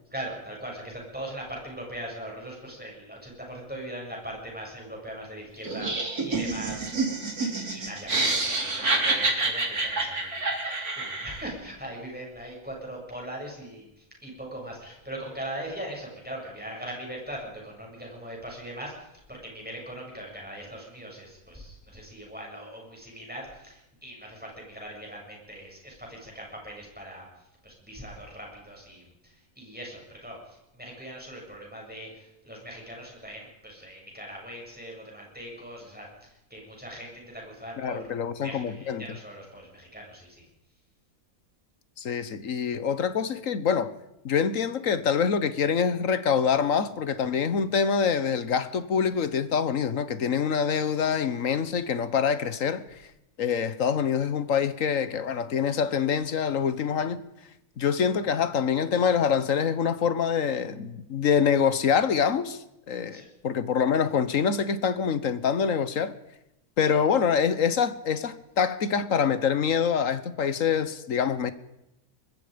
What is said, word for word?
Claro, tal cual, o sea, que están todos en la parte europea, o sea, nosotros pues el ochenta por ciento vivirán en la parte más europea, más de la izquierda y demás Italia, por ejemplo, que es la parte de la izquierda, pues ya sabes, ahí, ahí viven, hay cuatro polares y, y poco más. Pero con Canadá decían eso, que claro, que había gran libertad, tanto económica como de paso y demás, porque el nivel económico de Canadá y Estados Unidos es, pues, no sé si igual o, o muy similar, y no hace falta emigrar ilegalmente, es, es fácil sacar papeles para pues, visados rápidos y, y eso. Pero claro, México ya no es solo el problema de los mexicanos, sino también pues, eh, nicaragüenses, guatemaltecos, o sea, que mucha gente intenta cruzar Claro, que por lo usan como un México, ya no puente. solo los pobres mexicanos, sí, sí. Sí, sí. Y otra cosa es que, bueno, yo entiendo que tal vez lo que quieren es recaudar más, porque también es un tema de- del gasto público que tiene Estados Unidos, ¿no? Que tienen una deuda inmensa y que no para de crecer. Eh, Estados Unidos es un país que, que, bueno, tiene esa tendencia en los últimos años. Yo siento que, ajá, también el tema de los aranceles es una forma de, de negociar, digamos, Sí. eh, porque por lo menos con China sé que están como intentando negociar. Pero bueno, es- esas, esas tácticas para meter miedo a estos países, digamos,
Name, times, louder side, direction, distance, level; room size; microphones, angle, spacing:
voice 1, 0.1-6.9 7.4-27.3 27.6-40.5 63.1-63.3, right 1 dB, 5° right, 7.4 m, -40 dB
Laughter, 5.6-11.5, right 3 dB, 70° right, 3.8 m, -28 dB
voice 2, 37.8-39.2 42.0-43.9 44.2-52.8 53.4-57.2 57.8-66.1 66.8-71.5, left 7 dB, 60° left, 1.4 m, -25 dB
24.5 x 21.5 x 5.2 m
omnidirectional pair, 1.6 m